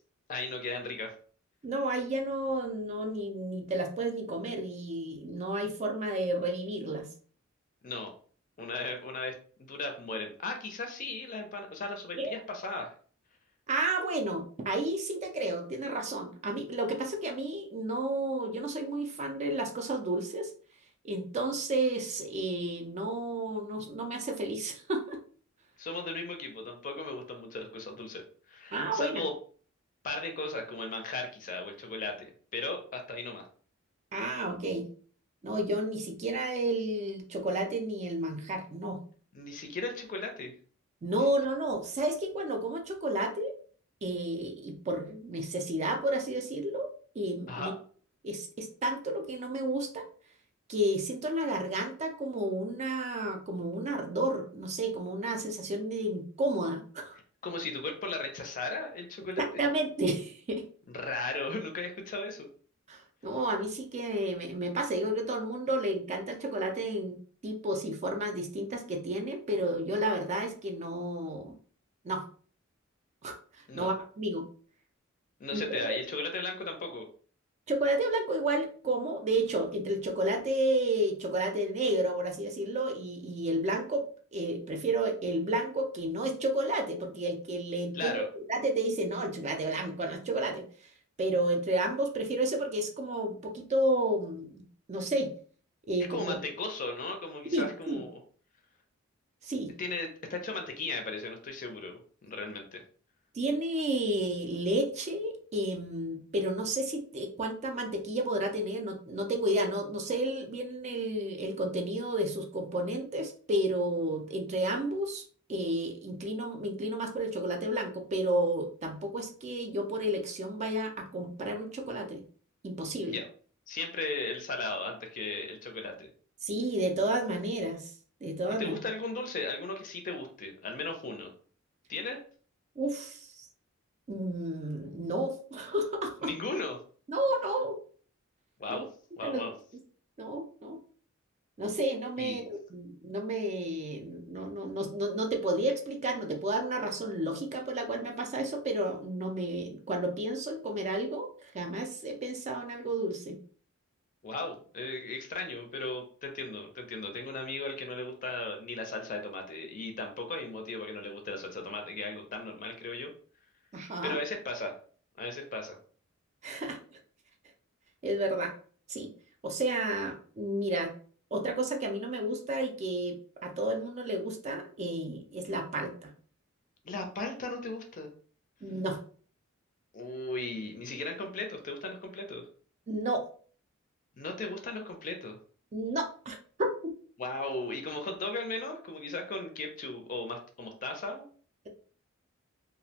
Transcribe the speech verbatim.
Ahí no quedan ricas. No, ahí ya no, no, ni, ni te las puedes ni comer y no hay forma de revivirlas. No, una vez, una vez duras mueren. Ah, quizás sí, las empanadas, o sea, las ¿Qué? sopaipillas pasadas. Ah, bueno, ahí sí te creo, tienes razón. A mí, lo que pasa es que a mí no, yo no soy muy fan de las cosas dulces, entonces eh, no, no, no me hace feliz. Somos del mismo equipo, tampoco me gustan mucho las cosas dulces. Ah, bueno. Salvo par de cosas como el manjar quizá o el chocolate, pero hasta ahí nomás. Ah, ok. No, yo ni siquiera el chocolate ni el manjar, no. Ni siquiera el chocolate. No, no, no. ¿Sabes qué? Cuando como chocolate, eh, y por necesidad, por así decirlo, eh, me- Ajá. es, es tanto lo que no me gusta que siento en la garganta como una, como un ardor, no sé, como una sensación de incómoda. Como si tu cuerpo la rechazara el chocolate. Exactamente. Raro, nunca había escuchado eso. No, a mí sí que me, me pasa. Yo creo que a todo el mundo le encanta el chocolate en tipos y formas distintas que tiene, pero yo la verdad es que no, no, no va No, conmigo. no se te da. Y el chocolate blanco tampoco. Chocolate blanco igual como, de hecho, entre el chocolate, chocolate negro, por así decirlo, y, y el blanco, eh, prefiero el blanco que no es chocolate, porque el que le entiende el Claro, chocolate te dice, no, el chocolate blanco no es chocolate. Pero entre ambos prefiero ese porque es como un poquito, mm, no sé, eh, es como como, mantecoso, ¿no? Como quizás sí, sí, como... sí. Tiene, está hecho de mantequilla, me parece, no estoy seguro, realmente. Tiene leche, em, pero no sé si te- cuánta mantequilla podrá tener, no, no tengo idea, no, no sé el- bien el, el contenido de sus componentes, pero entre ambos eh, inclino, me inclino más por el chocolate blanco, pero tampoco es que yo por elección vaya a comprar un chocolate, imposible. Ya, siempre el salado antes que el chocolate. Sí, de todas maneras, de ¿Y todas te gusta maneras. algún dulce? Alguno que sí te guste, al menos uno. ¿Tienes? Uf, mm, no, Ninguno. no, no. No me Wow, gustan wow, los wow. dulces. No, no. No sé, no me, Y no me, no, no, no, no, no te podría explicar, no te puedo dar una razón lógica por la cual me pasa eso, pero no me, cuando pienso en comer algo, jamás he pensado en algo dulce. wow, eh, extraño, pero te entiendo, te entiendo. Tengo un amigo al que no le gusta ni la salsa de tomate y tampoco hay un motivo para que no le guste la salsa de tomate, que es algo tan normal, creo yo. Pero a Ajá, veces pasa, a veces pasa. es verdad, sí. O sea, mira, otra cosa que a mí no me gusta y que a todo el mundo le gusta eh, es la palta. La palta no te gusta. No, Uy, ni siquiera en completos, ¿te gustan los completos? no, No te gustan los completos. no. Wow, y como hot dog al menos, como quizás con ketchup o, mas- o mostaza.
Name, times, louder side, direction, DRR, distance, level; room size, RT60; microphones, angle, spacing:
voice 1, 0.3-1.1 7.8-8.1 8.6-12.9 25.8-28.2 28.5-29.3 30.0-33.5 39.3-40.5 47.5-47.7 57.4-59.6 60.9-62.5 73.7-73.9 75.4-77.1 87.9-88.3 96.1-98.2 99.7-102.8 123.0-123.3 123.7-126.1 128.6-131.3 131.9-132.2 136.2-136.8 138.6-138.9 139.2-139.5 142.2-142.5 154.2-163.1 164.0-164.8 165.2-165.8 176.8-178.1 179.9-182.4 184.2-185.4 187.2-191.3, left 2 dB, 40° left, 5 dB, 0.5 m, -37 dB
voice 2, 1.6-7.1 12.1-12.3 13.7-20.5 21.0-25.2 28.7-29.2 34.1-34.9 35.4-39.0 41.0-43.5 44.0-46.9 47.2-47.7 48.2-50.1 50.7-57.2 59.4-60.7 62.9-67.2 67.4-71.5 72.0-72.2 73.2-73.4 73.7-74.4 75.5-75.7 77.7-84.1 84.3-88.2 88.5-90.6 91.2-95.3 95.9-96.4 97.5-98.0 99.4-99.7 103.3-115.2 115.5-122.2 122.6-123.2 126.4-127.9 128.2-128.8 132.8-133.5 134.1-136.3 137.1-137.8 138.7-138.8 139.2-139.4 140.2-140.8 141.6-153.4 163.7-164.2 166.4-166.8 168.0-168.5 168.9-169.1 169.4-170.9 171.3-176.1 178.6-179.0 182.9-183.2 185.7-187.0, right 1 dB, 35° right, 4 dB, 0.4 m, -32 dB
2.4 x 2.0 x 2.7 m, 0.44 s
head